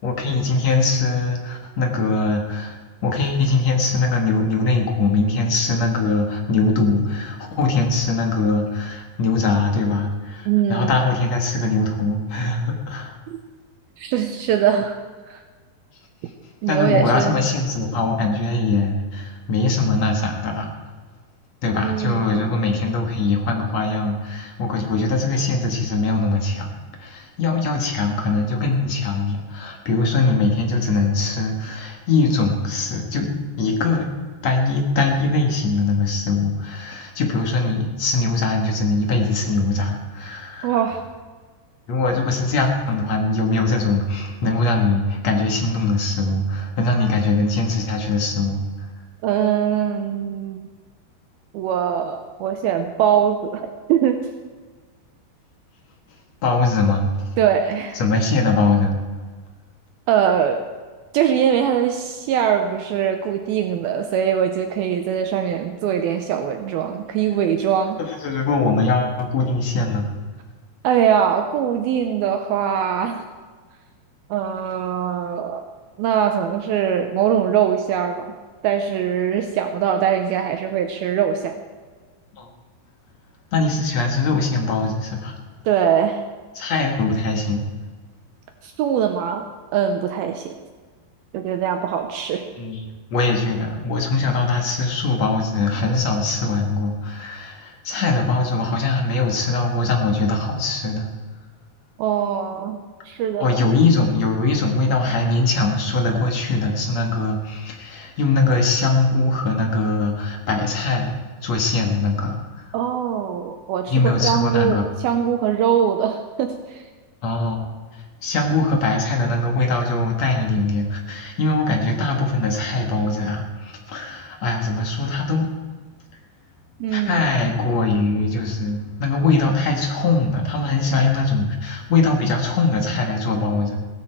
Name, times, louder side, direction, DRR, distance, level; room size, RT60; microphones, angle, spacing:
voice 1, 0.0-13.1 16.7-20.7 21.6-34.1 34.4-40.8 41.9-48.9 56.4-57.1 57.9-58.9 68.0-70.1 82.3-82.5 83.5-85.3 86.5-87.7 92.6-101.1 103.4-112.7 113.9-114.9 117.2-125.5 126.9-133.8, left 3 dB, 55° left, 2 dB, 2.2 m, -21 dB
voice 2, 10.5-10.9 13.3-13.4 14.0-15.0 15.3-15.4 16.6-17.3 21.8-22.5 40.6-41.0 49.2-50.7 51.5-54.3 57.4-58.0 60.1-60.6 61.1-68.0 70.8-73.2 74.3-75.6 76.0-78.3 78.6-81.6 85.7-86.2 88.6-89.5 89.7-90.6 91.3-92.5 102.0-102.8 103.1-103.7 112.7-116.8 126.8-127.2, right 9 dB, 75° right, 6 dB, 2.5 m, -22 dB
17.0 x 13.5 x 4.5 m, 1.4 s
omnidirectional pair, 4.7 m